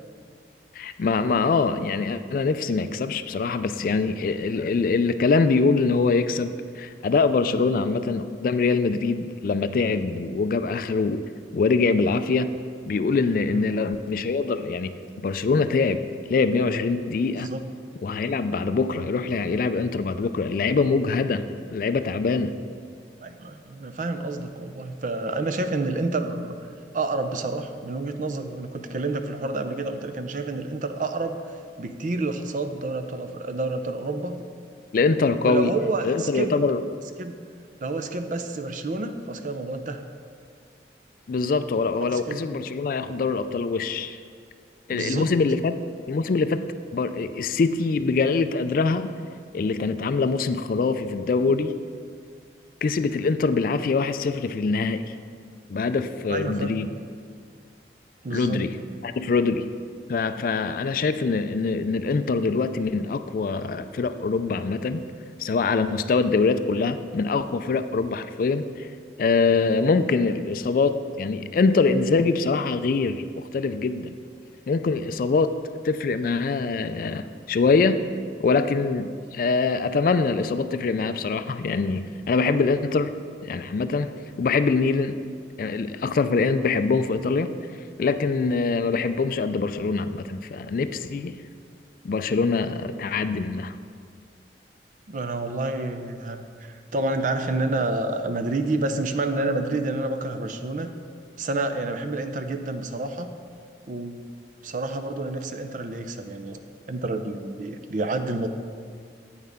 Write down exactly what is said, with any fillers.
ما ما اه يعني انا نفسي ما يكسبش بصراحه، بس يعني ال ال الكلام بيقول ان هو يكسب. اداء برشلونه عامه قدام ريال مدريد لما تعب وجاب اخره ورجع بالعافيه، بيقول ان ان لا- مش هيقدر يعني. برشلونه تعب، لعب مية وعشرين دقيقه، بالظبط. وهيلعب بعد بكره، هيروح يلعب يلعب انتر بعد بكره. اللعيبه مجهده، اللعيبه تعبانه. ايوه ايوه انا فاهم قصدك والله. فانا شايف ان الانتر اقرب بصراحه من وجهه نظر. انا كنت كلمتك في الحوار ده قبل كده، قلت لك انا شايف ان الانتر اقرب بكتير لحصاد دوري ابطال أفر- دوري ابطال اوروبا. الانتر ولو قوي، هو الانتر سكيب يعتبر. سكيب لو هو سكيب بس برشلونه خلاص كده الموضوع انتهى. بالظبط، هو هو لو لو سكيب. كسب برشلونه هياخد دوري الابطال وش. الموسم اللي بالظبط. فات الموسم اللي فات بر- السيتي بجلالة قدرها، اللي كانت عاملة موسم خرافي في الدوري، كسبت الانتر بالعافية واحد صفر في النهائي بهدف ايوه فاهم. رودري. رودري بالظبط. هدف رودري. ف- فأنا شايف إن إن إن الانتر دلوقتي من أقوى فرق أوروبا عامة، سواء على مستوى الدوريات كلها، من أقوى فرق أوروبا حرفيا. آه، ممكن الإصابات يعني، انتر إنزاجي بصراحة غير مختلف جدا. ممكن الإصابات تفرق معاه آه، شوية، ولكن آه، أتمنى الإصابات تفرق معاه بصراحة. يعني أنا بحب الإنتر يعني عامة، وبحب الميلان. يعني أكتر فريقين بحبهم في إيطاليا، لكن آه، ما بحبهمش قد برشلونة عامة. فنفسي برشلونة تعدي منها. انا والله يعني، طبعا انت عارف ان انا مدريدي، بس مش معنى ان انا مدريدي ان انا بكره برشلونه. بس انا يعني بحب الانتر جدا بصراحه. وبصراحه برضو انا نفسي الانتر اللي يكسب، يعني الانتر اللي اللي يعدي الماتش.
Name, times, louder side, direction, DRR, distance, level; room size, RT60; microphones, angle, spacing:
voice 1, 0.7-11.2 11.5-12.5 12.9-15.0 15.2-16.0 16.3-17.5 18.0-22.6 34.9-35.7 36.0-36.8 41.3-44.2 44.9-45.7 46.1-46.6 46.9-49.1 49.5-51.7 52.8-55.0 55.7-56.9 58.3-59.7 60.1-65.0 65.4-68.9 69.2-74.2 74.7-75.5 75.8-78.0 78.4-83.1 83.4-84.1 84.4-85.2 85.6-87.5 88.0-91.4 92.0-93.8, left 4 dB, 50° left, 11 dB, 0.3 m, -24 dB
voice 2, 23.2-26.6 26.9-34.5 35.4-36.6 37.2-37.4 37.8-40.0 42.0-42.4 44.9-45.3 56.3-56.7 58.2-58.7 95.1-100.9 101.4-103.3 103.9-104.2 104.6-106.6 106.9-108.5, right 2 dB, 45° right, 7 dB, 0.5 m, -29 dB
9.4 x 8.7 x 3.5 m, 2.2 s
head